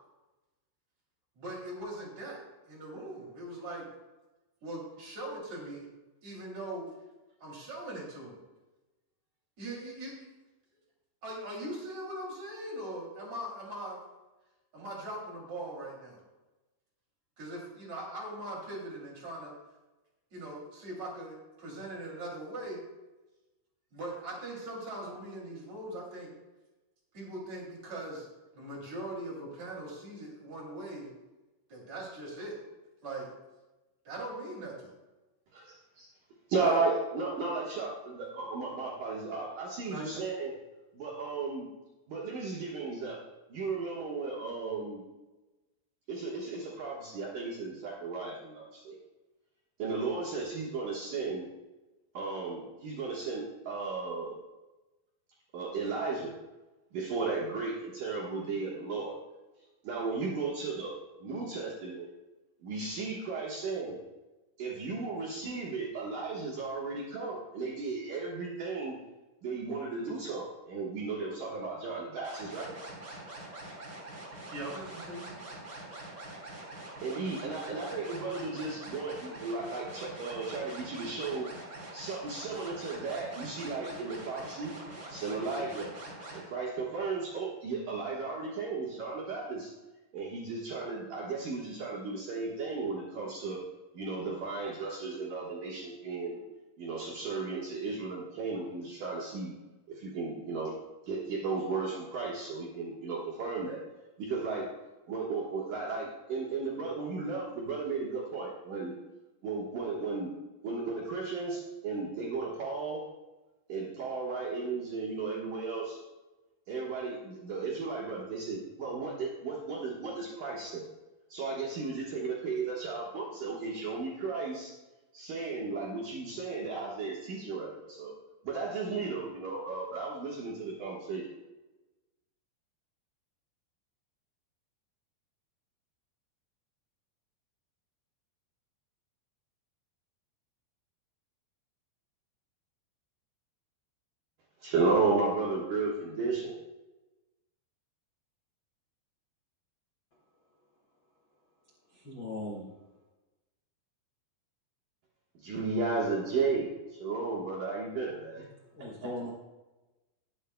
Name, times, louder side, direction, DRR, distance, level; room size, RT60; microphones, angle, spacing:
voice 1, 1.4-3.9 4.6-5.9 6.2-6.9 7.4-8.4 9.6-10.3 11.2-14.0 14.7-16.2 17.4-19.5 20.3-22.8 23.9-26.3 27.1-28.3 28.5-31.1 31.7-32.6 33.0-33.3 34.1-34.9 36.5-36.8 39.9-40.2 74.5-75.3, right 1 dB, 40° right, -3 dB, 3.7 m, -40 dB
voice 2, 35.5-36.1 36.5-40.5 40.9-41.7 42.1-43.2 43.5-45.0 46.1-49.0 49.8-51.5 52.1-54.4 55.5-56.3 56.9-59.1 59.8-60.9 61.2-62.1 62.6-64.0 64.6-69.0 69.4-72.7 77.0-81.5 81.9-85.9 86.3-89.7 90.1-93.6 93.9-96.4 96.8-99.5 99.9-100.7 101.1-103.8 104.2-104.7 105.1-108.9 109.4-110.3 110.6-113.0 113.7-116.0 116.7-120.9 121.3-124.7 125.1-128.1 128.4-131.3 144.6-146.6 155.3-158.5 159.0-159.1, right 4 dB, 60° right, -4 dB, 2.4 m, -34 dB
sound 1, 72.2-86.4, right 2 dB, 25° right, 2.2 m, -45 dB
voice 3, 151.9-152.7 158.7-159.3, left 1 dB, 75° left, -5 dB, 1.1 m, -39 dB
20.5 x 8.3 x 2.3 m, 1.1 s
omnidirectional pair, 5.2 m